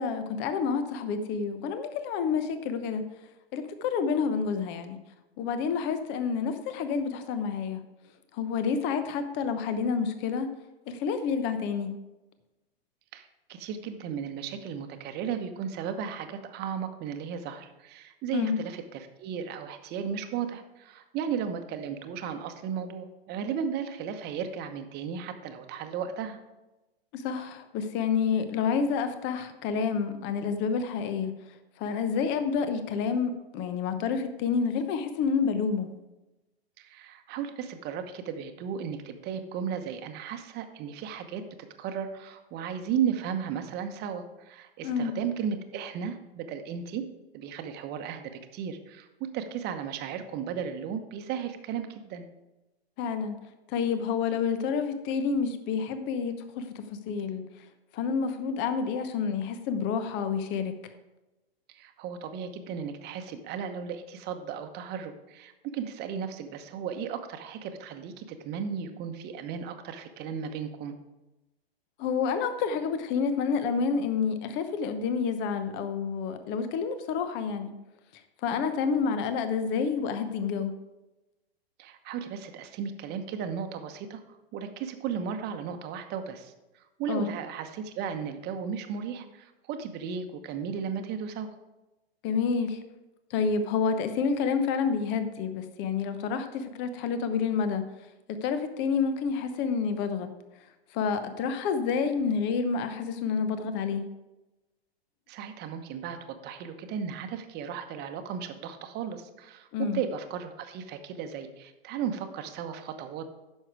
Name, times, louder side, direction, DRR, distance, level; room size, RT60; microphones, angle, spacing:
voice 1, 0.0-3.0 3.5-5.0 5.4-7.8 8.3-10.5 10.9-11.9 18.3-18.6 27.1-31.3 31.8-35.9 44.8-45.1 53.0-53.4 53.7-57.4 57.9-60.7 72.0-77.7 78.4-80.7 87.1-87.3 92.2-92.8 93.3-97.8 98.4-100.3 100.9-104.0 109.7-110.0, left 6 dB, 35° left, 10 dB, 1.0 m, -29 dB
voice 2, 13.1-26.4 36.8-41.4 41.8-47.0 47.3-52.3 61.7-71.0 81.8-91.5 105.3-113.3, right 7 dB, 30° right, 7 dB, 1.0 m, -35 dB
9.9 x 6.5 x 4.7 m, 1.0 s
hypercardioid pair, 110°, 31 cm